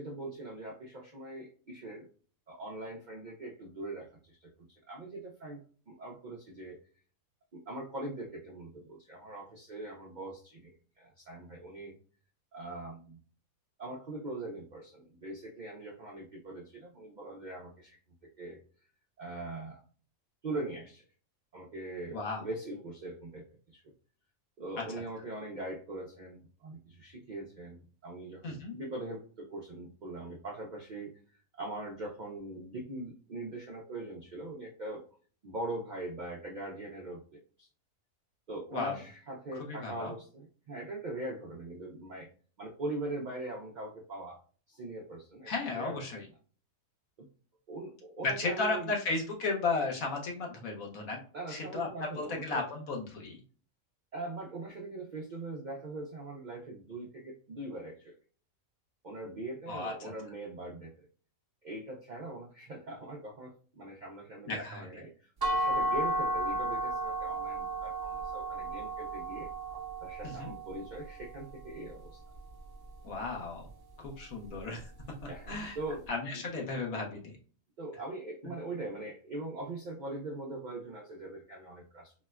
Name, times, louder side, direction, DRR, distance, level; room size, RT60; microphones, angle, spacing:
voice 1, 0.0-2.1 2.5-5.6 5.9-6.8 7.5-12.0 12.5-13.2 13.8-18.0 18.2-18.6 19.2-19.8 20.4-21.0 21.5-23.8 24.6-31.2 31.6-35.0 35.4-37.7 38.5-42.3 42.6-44.4 44.7-46.0 47.2-47.3 47.7-48.9 51.3-52.7 54.1-58.1 59.0-61.1 61.6-69.5 70.0-72.2 75.3-76.4 77.8-82.1, right 2 dB, 90° right, -1 dB, 0.4 m, -42 dB
voice 2, 22.1-22.4 28.4-28.7 38.7-39.0 39.7-40.1 45.5-46.3 48.2-51.2 51.5-53.4 59.7-59.9 64.5-64.8 70.2-70.5 73.0-73.7 74.0-74.9 75.5-75.8 76.1-77.4, left 3 dB, 75° left, 0 dB, 1.1 m, -34 dB
sound 1, 65.4-71.2, right 1 dB, 30° right, 0.4 m, -33 dB
4.1 x 2.1 x 2.2 m, 0.41 s
omnidirectional pair, 1.5 m